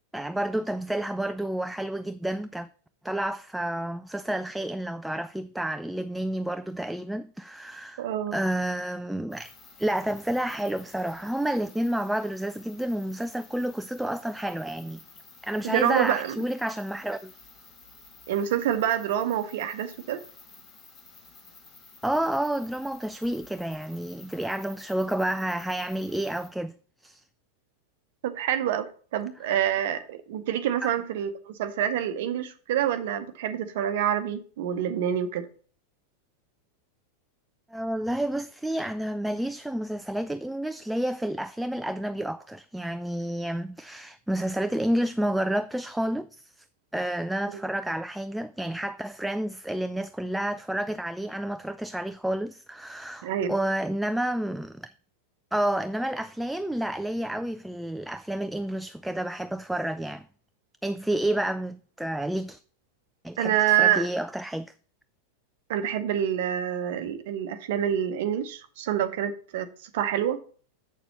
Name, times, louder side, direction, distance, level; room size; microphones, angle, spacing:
voice 1, 0.1-2.7 3.0-8.1 8.3-9.5 9.8-15.0 15.4-17.3 22.0-26.7 27.0-27.2 29.4-29.7 37.7-46.5 46.9-54.9 55.5-60.3 60.8-62.6 63.2-64.7, right 1 dB, 5° right, 0.3 m, -30 dB
voice 2, 8.0-8.4 15.6-16.4 18.3-20.2 28.2-35.5 47.5-47.6 53.2-53.5 63.4-64.0 65.7-70.4, right 10 dB, 55° right, 0.8 m, -27 dB
sound 1, 9.3-26.5, left 4 dB, 30° left, 2.5 m, -52 dB
8.2 x 6.9 x 4.1 m
figure-of-eight pair, 90°, 0 cm